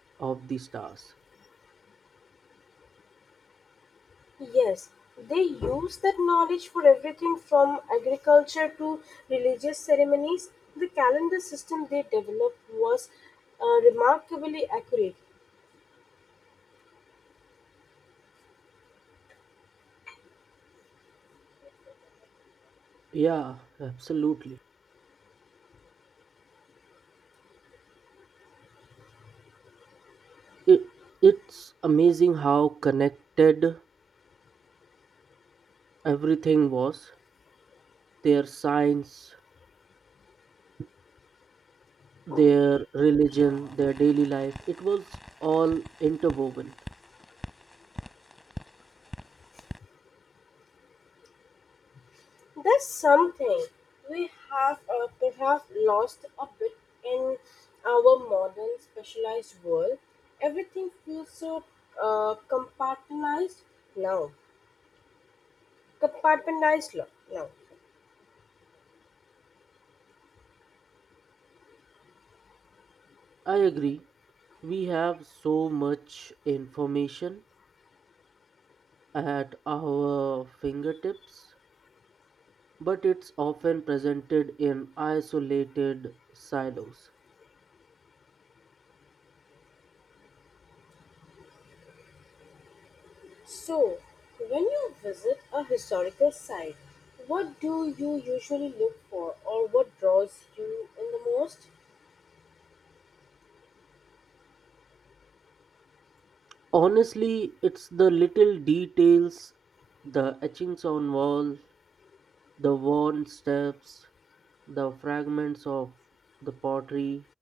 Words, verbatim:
of the stars. Yes, they use that knowledge for everything from agriculture to religious ceremonies. The calendar system they developed was uh, remarkably accurate. Yeah, absolutely. It, it's amazing how connected everything was. Their science, their religion, their daily life. It was all interwoven. That's something we have uh, perhaps lost a bit in our modern specialized world. Everything feels so uh, compartmentalized now. Compartmentalized lo- now. I agree. We have so much information at our fingertips, but it's often presented in isolated silos. So, when you visit a historical site, what do you usually look for, or what draws you in the most? Honestly, it's the little details, the etchings on wall, the worn steps, the fragments of the pottery.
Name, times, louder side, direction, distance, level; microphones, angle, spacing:
voice 1, 0.2-1.1 23.1-24.6 30.7-30.9 31.2-33.8 36.0-37.1 38.2-39.4 42.3-46.7 73.5-74.0 74.6-77.4 79.1-81.5 82.8-87.1 106.7-109.5 110.0-111.6 112.6-114.1 114.7-115.9 116.4-117.2, right 6 dB, 65° right, 3.6 m, -25 dB
voice 2, 4.4-4.8 5.2-9.0 9.3-10.5 10.8-13.0 13.6-15.1 42.3-42.4 52.6-53.7 54.0-56.7 57.0-57.4 57.8-60.0 60.4-61.6 62.0-63.5 64.0-64.3 66.0-67.5 93.5-94.0 94.4-96.7 97.2-100.3 100.6-101.5, left 5 dB, 50° left, 5.0 m, -26 dB
sound 1, 43.3-49.8, left 1 dB, 5° left, 7.1 m, -45 dB
wide cardioid pair, 155°, 0 cm